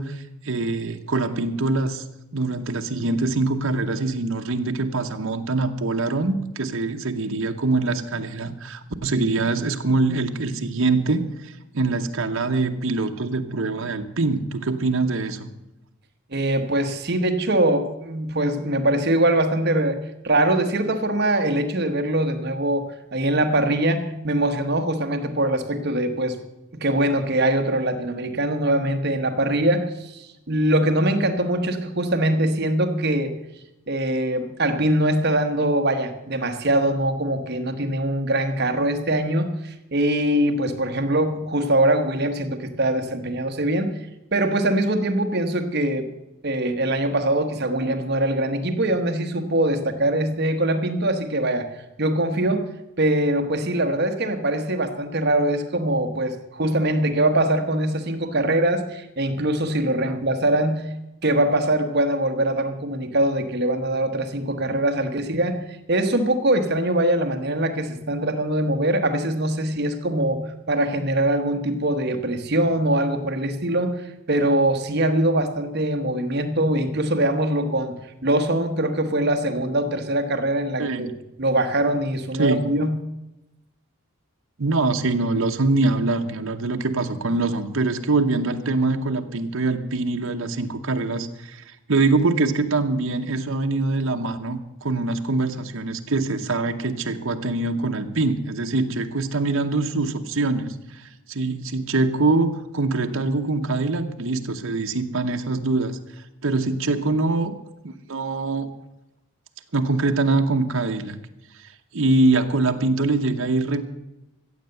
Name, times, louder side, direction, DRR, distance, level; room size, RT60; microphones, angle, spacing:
voice 1, 0.0-2.0 2.3-15.5 80.8-81.1 82.4-82.7 84.6-106.0 106.4-107.5 107.8-108.7 109.7-111.2 111.6-113.8, right 3 dB, 65° right, 4 dB, 0.9 m, -24 dB
voice 2, 16.3-26.4 26.7-33.4 33.9-43.9 44.3-46.1 46.4-51.7 52.0-52.7 53.0-60.9 61.2-65.6 65.9-74.0 74.3-77.9 78.2-81.1 81.4-82.9, right 1 dB, 50° right, 7 dB, 1.1 m, -22 dB
15.0 x 7.9 x 7.8 m, 0.92 s
head